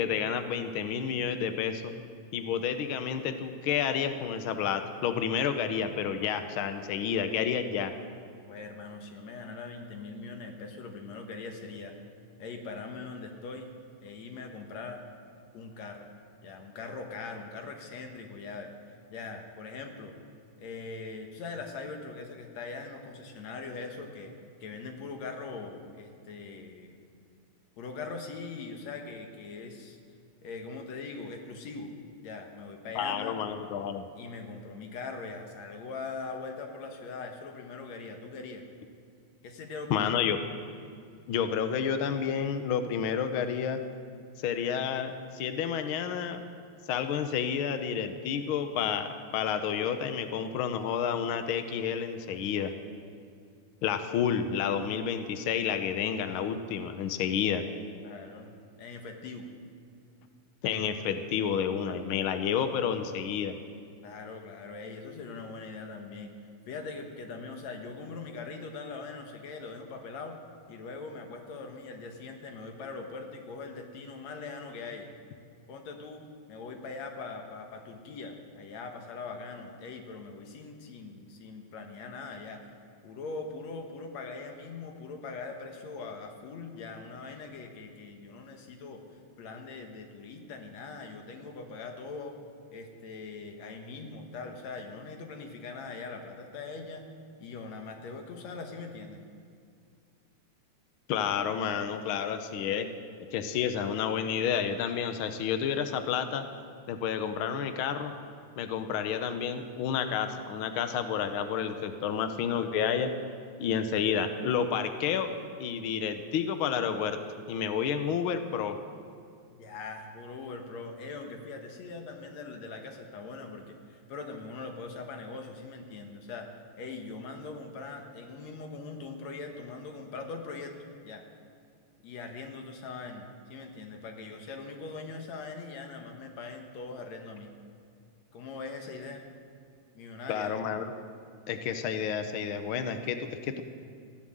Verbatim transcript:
que te ganas veinte mil millones de pesos, hipotéticamente, ¿tú qué harías con esa plata? Lo primero que harías, pero ya, o sea, enseguida, ¿qué harías ya? Pues hermano, si yo me ganara veinte mil millones de pesos, lo primero que haría sería, hey, pararme donde estoy e irme a comprar un carro, ya, un carro caro, un carro excéntrico, ya, ya, por ejemplo, eh, tú sabes la Cybertruck esa que está allá en los concesionarios, esos que, que venden puro carro, este, puro carro así, o sea, que, que es, eh, ¿cómo te digo?, exclusivo. Ya, me voy para allá claro, man, claro. y me compro mi carro, ya salgo a dar vueltas por la ciudad, eso es lo primero que haría. ¿Tú querías? ¿Qué sería lo Mano, yo, yo creo que yo también lo primero que haría sería, si es de mañana, salgo enseguida directico para pa la Toyota y me compro, no joda, una T X L enseguida. La full, la dos mil veintiséis, la que tengan, la última, enseguida. Claro, en efectivo. En efectivo de una, y me la llevo pero enseguida. Claro, claro, ey, eso sería una buena idea también. Fíjate que, que también, o sea, yo compro mi carrito, tal, la vaina, no sé qué, lo dejo papelado y luego me acuesto a dormir y al día siguiente me voy para el aeropuerto y cojo el destino más lejano que hay. Ponte tú, me voy para allá, para, para, para Turquía, allá a pasar a bacano, ey, pero me voy sin, sin, sin planear nada ya. Puro, puro, puro pagar allá mismo, puro pagar el precio a, a full, ya, una vaina que, que, que yo no necesito plan de, de turista ni nada, yo tengo para pagar todo este, ahí mismo, tal, o sea, yo no necesito planificar nada ya, la plata está hecha y yo nada más tengo que usarla, ¿sí me entiendes? Claro, mano, claro, así es, es que sí, esa es una buena idea, yo también, o sea, si yo tuviera esa plata, después de comprarme mi carro, me compraría también una casa, una casa por acá, por el sector más fino que haya, y enseguida lo parqueo y directico para el aeropuerto, y me voy en Uber Pro. Eh, aunque fíjate, esa idea también de, de la casa está buena, porque, pero también uno lo puede usar para negocios, ¿sí me entiendes? O sea, hey, yo mando a comprar en un mismo conjunto un proyecto, mando a comprar todo el proyecto, ya, y arriendo toda esa vaina, ¿sí me entiendes? Para que yo sea el único dueño de esa vaina y ya nada más me paguen todos arriendo a mí. ¿Cómo ves esa idea? Millonaria. Claro, man. Es que esa idea, esa idea es buena, es que tú, es que tú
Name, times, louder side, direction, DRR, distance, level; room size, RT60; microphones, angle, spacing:
voice 1, 0.0-1.9 2.3-7.9 32.9-34.0 39.9-40.4 41.3-43.8 44.4-46.4 46.9-52.7 53.8-57.6 60.6-63.5 101.1-102.9 103.3-106.4 106.9-108.2 108.6-113.1 113.6-115.3 115.6-117.2 117.5-118.8 140.3-140.9 141.5-143.6, left 8 dB, 85° left, 9 dB, 1.1 m, -30 dB
voice 2, 8.4-12.0 12.4-13.7 14.0-15.0 15.5-16.1 16.4-18.7 19.1-20.1 20.6-24.3 24.6-27.0 27.8-30.0 30.4-31.9 32.2-33.5 34.2-38.6 39.4-40.1 58.0-58.5 58.8-59.5 64.0-66.3 66.7-70.4 70.7-75.1 75.7-82.6 83.0-92.4 92.7-97.1 97.4-99.2 119.5-126.5 126.8-130.7 131.0-131.2 132.0-137.5 138.3-139.2 139.9-140.6, left 4 dB, 70° left, 4 dB, 2.5 m, -41 dB
15.0 x 11.5 x 7.7 m, 2.3 s
omnidirectional pair, 3.4 m